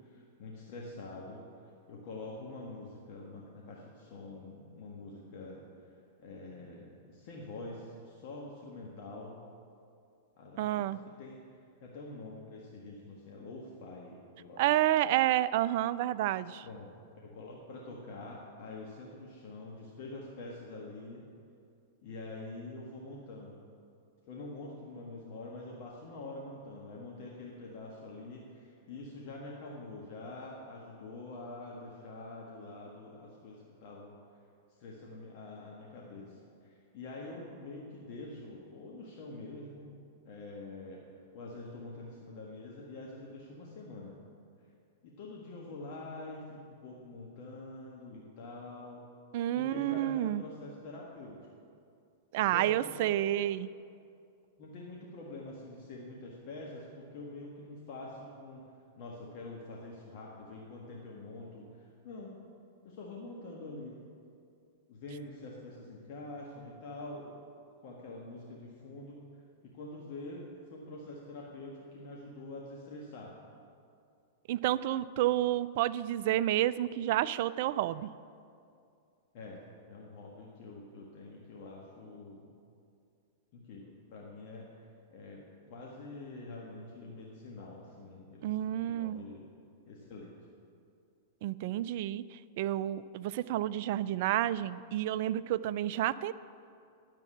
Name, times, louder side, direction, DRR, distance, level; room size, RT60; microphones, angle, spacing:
voice 1, 0.0-1.4 1.9-5.9 6.2-9.4 10.4-11.4 11.8-14.7 16.6-21.2 22.0-23.6 24.3-34.2 34.8-39.9 40.2-41.0 41.3-44.2 45.0-49.0 49.5-51.5 52.5-53.1 54.6-58.7 59.0-62.3 62.8-64.0 64.9-67.5 67.8-69.2 69.6-70.4 70.7-73.3 79.3-82.5 83.5-84.7 85.1-89.5 89.9-90.3, left 2 dB, 50° left, -2 dB, 1.6 m, -46 dB
voice 2, 10.6-11.0 14.6-16.7 49.3-50.4 52.3-53.7 74.5-78.2 88.4-89.2 91.4-96.3, right 13 dB, 55° right, 17 dB, 0.3 m, -30 dB
9.8 x 7.4 x 8.4 m, 2.4 s
figure-of-eight pair, 100°, 0 cm